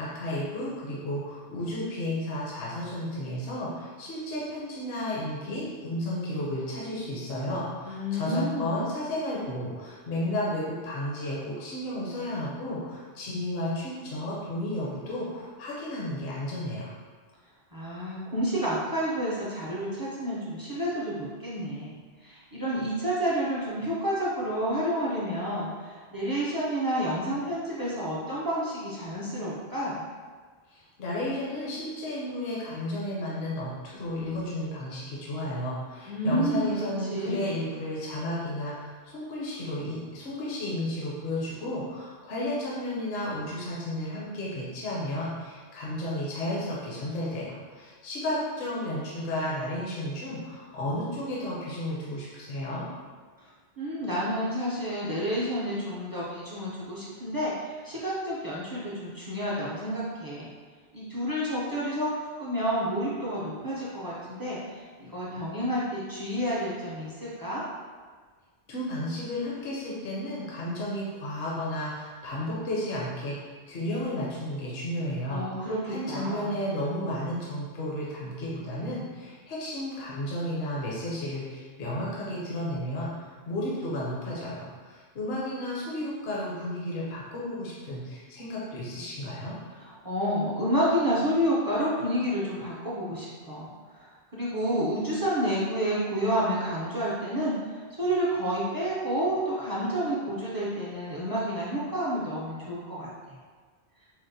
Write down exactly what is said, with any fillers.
아카이브, 그리고 우주 비행사 자서전 등에서 실제 편지나 일기, 음성 기록을 찾을 수 있어요. 음. 저작권, 사생활 보호, 맥락 왜곡 방지에 꼭 신경을 써야 하고 진위와 출처, 동의 여부도 확인하는 게 안전해요. 아, 공식 아카이브에서 자료를 찾으면 좀 신뢰도도 높겠네. 이런 이 차 자료를 좀 효과적으로 활용하려면 내레이션이나 영상 편집에서 어떤 방식이 자연스러울까? 나레이션은 실제 인물의 감정에 맞는 어투로 읽어주는 방식이 좋아요. 음, 영상에서는 글의 그렇지. 일부를 자막이나 손글씨로 이- 손글씨 이미지로 보여주고 관련 장면이나 우주 사진을 함께 배치하면 감정이 자연스럽게 전달돼요. 시각적 연출과 나레이션 중 어느 쪽에 더 비중을 두고 싶으세요? 음, 나는 사실 내레이션에 좀 더 비중을 두고 싶은데 시각적 연출도 좀 중요하다고 생각해. 이 둘을 적절히 섞으면 몰입도가 높아질 것 같은데 이걸 병행할 때 주의해야 될 점이 있을까? 두 방식을 함께 쓸 때는 감정이 과하거나 반복되지 않게 균형을 맞추는 게 중요해요. 어, 한 그렇겠다. 장면에 너무 많은 정보를 담기보다는 핵심 감정이나 메시지를 명확하게 드러내면 몰입도가 높아져요. 음악이나 소리 효과로 분위기를 바꿔보고 싶은 생각도 있으신가요? 어, 음악이나 소리 효과로 분위기를 좀 바꿔보고 싶어. 그리고 우주선 내부의 고요함을 강조할 때는 소리를 거의 빼고 또 감정이 고조될 때는 음악이나 효과음을 넣으면 좋을 것 같아.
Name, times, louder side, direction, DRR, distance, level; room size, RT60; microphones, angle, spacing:
voice 1, 0.0-16.9 30.7-52.8 68.7-89.6, left 1 dB, 65° left, -6 dB, 0.9 m, -33 dB
voice 2, 7.9-8.9 17.7-30.0 36.1-37.6 53.4-53.5 53.8-60.5 60.9-62.1 62.4-67.6 75.3-76.5 89.8-93.7 93.9-103.4, equal, 35° right, -8 dB, 0.3 m, -30 dB
4.4 x 2.1 x 2.6 m, 1.5 s
omnidirectional pair, 1.1 m